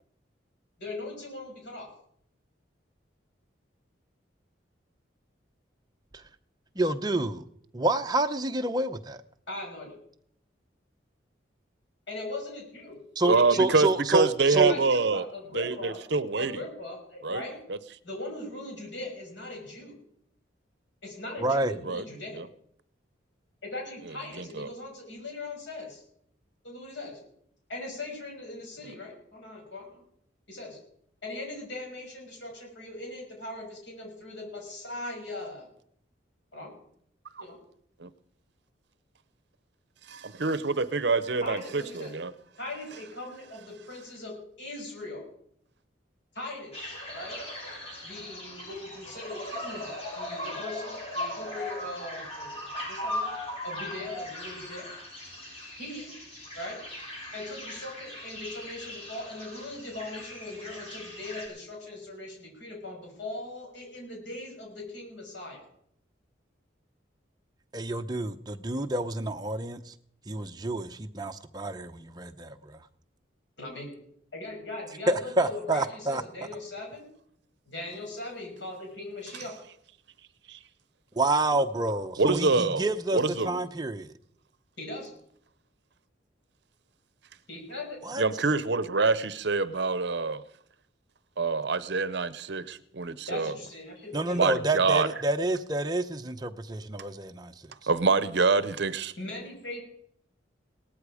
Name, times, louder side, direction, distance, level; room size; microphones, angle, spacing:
voice 1, 0.8-1.9 9.5-10.0 12.1-13.0 13.3-13.8 14.5-16.0 16.4-17.6 18.0-19.9 21.0-22.4 23.6-26.0 26.6-27.2 27.7-30.0 30.5-30.8 31.2-35.7 36.5-36.7 37.4-37.6 41.4-42.1 42.6-45.3 46.3-47.4 48.0-53.3 53.6-54.9 55.8-56.1 56.5-56.8 57.3-65.7 73.6-73.9 74.3-77.1 77.7-79.5 84.8-85.1 87.5-88.0 93.3-94.6 99.2-99.8, left 2 dB, 70° left, 6.1 m, -40 dB
voice 2, 6.8-7.4 7.7-9.2 13.2-14.8 21.4-21.8 67.7-69.9 70.3-72.8 75.1-76.2 81.2-84.1 88.0-88.2 94.1-97.7, right 2 dB, 20° right, 0.7 m, -28 dB
voice 3, 13.2-15.2 15.5-16.6 17.2-17.4 17.7-17.8 21.8-22.0 22.4-22.5 24.6-24.7 37.3-37.4 38.0-38.1 40.1-42.3 80.5-80.6 82.2-82.9 83.1-83.6 88.2-90.4 91.4-93.5 94.3-95.1 97.9-99.1, right 4 dB, 65° right, 0.7 m, -26 dB
sound 1, 46.7-61.5, left 1 dB, 30° left, 5.9 m, -39 dB
18.0 x 13.5 x 4.9 m
head